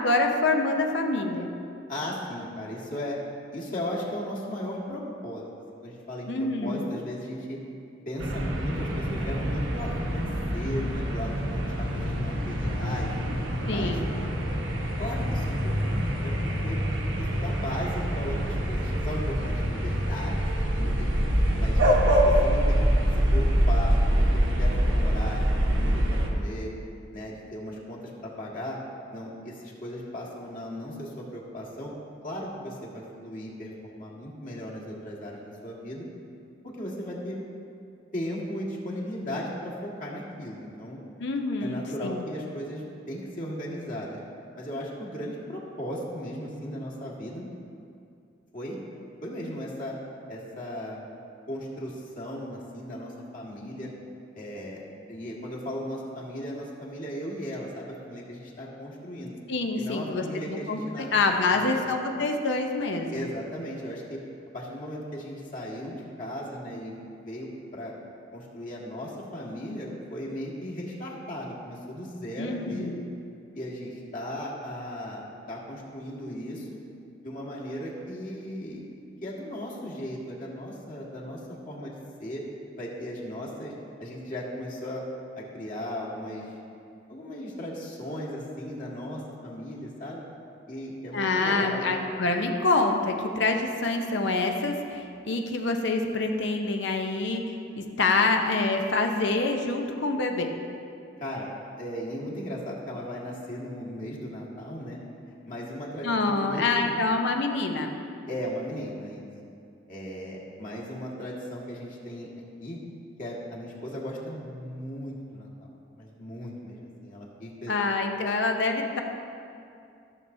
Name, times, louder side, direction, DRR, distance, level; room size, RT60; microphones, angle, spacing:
voice 1, 0.0-1.5 6.3-7.0 13.7-14.0 41.2-42.3 59.5-60.2 60.7-63.3 72.4-73.0 91.1-100.5 106.0-107.9 117.7-119.0, left 3 dB, 65° left, 4 dB, 0.7 m, -26 dB
voice 2, 1.9-3.2 3.5-5.4 5.7-7.6 8.0-13.1 13.7-14.0 15.0-16.8 17.2-21.1 21.6-21.8 22.2-22.8 23.3-26.7 27.1-28.8 29.1-31.9 32.2-36.0 36.6-37.4 38.1-41.0 41.6-44.2 44.6-47.4 48.5-48.8 49.2-50.0 50.3-51.0 51.5-53.9 54.3-59.3 59.8-61.1 61.5-61.8 63.1-64.2 64.5-66.9 67.2-67.9 68.3-72.9 73.5-75.2 75.5-76.8 77.2-78.8 79.2-82.4 82.8-83.7 84.0-85.0 85.4-86.5 87.1-90.2 90.7-91.9 101.2-101.5 101.8-105.0 105.5-106.9 108.3-109.2 109.9-112.3 112.6-112.8 113.2-115.5 115.9-117.8, equal, 45° left, -5 dB, 1.8 m, -36 dB
sound 1, 8.2-26.3, equal, 70° right, 1.1 m, -25 dB
14.5 x 6.9 x 2.7 m, 2.5 s
head